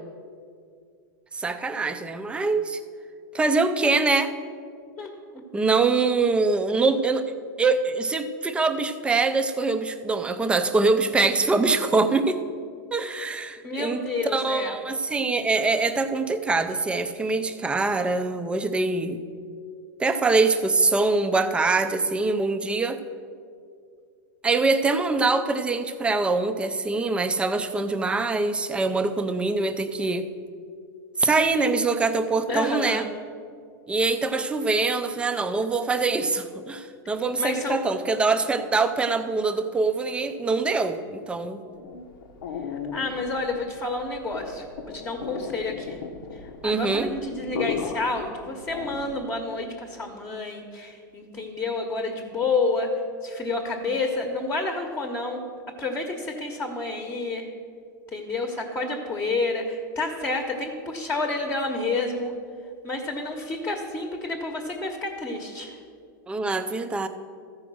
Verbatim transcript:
Sacanagem, né? Mas fazer o quê, né? Não. não eu, eu- se ficar o bicho pega, se correr o bicho. Não, é o contrário. Se correr o bicho pega, se ficar o bicho come. Meu Deus, Então, é. assim, é, é, é- tá complicado, assim. Aí eu fiquei meio de cara. Hoje dei. Até falei, tipo, som, boa tarde, assim, bom dia. Aí eu ia até mandar o presente pra ela ontem, assim, mas tava chovendo demais. Aí eu moro no condomínio, eu ia ter que sair, né? Me deslocar até o portão, Aham. né? E aí tava chovendo. Eu falei, ah, não, não vou fazer isso. Não vou me Mas sacrificar tanto, são. porque da hora de dar o pé na bunda do povo, ninguém não deu. Então. Ah, mas olha, eu vou te falar um negócio. Vou te dar um conselho aqui. Agora, quando a Uhum. gente desligar esse áudio, você manda um boa noite pra sua mãe, entendeu? Agora de boa, esfriou a cabeça. Não guarda rancor, não. Aproveita que você tem sua mãe aí, entendeu? Sacode a poeira. Tá certa, tem que puxar a orelha dela mesmo. Mas também não fica assim, porque depois você que vai ficar triste. Ah, verdade.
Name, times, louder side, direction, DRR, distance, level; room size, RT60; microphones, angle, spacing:
voice 1, 1.3-2.8 3.3-4.3 5.5-7.2 7.6-12.4 12.9-14.0 14.3-19.2 20.0-23.0 24.4-30.3 31.2-33.1 33.9-41.6 46.6-47.1 66.3-67.1, right 3 dB, 10° right, 9 dB, 0.5 m, -24 dB
voice 2, 5.0-5.4 13.6-14.8 32.5-33.1 37.4-37.8 42.7-46.0 46.4-52.9 53.2-57.4 58.1-62.4 62.8-65.8, left 3 dB, 15° left, 3 dB, 1.0 m, -29 dB
sound 1, 41.6-49.5, left 6 dB, 90° left, 0.9 m, -36 dB
13.5 x 4.9 x 6.2 m, 2.3 s
supercardioid pair, 140°, 11 cm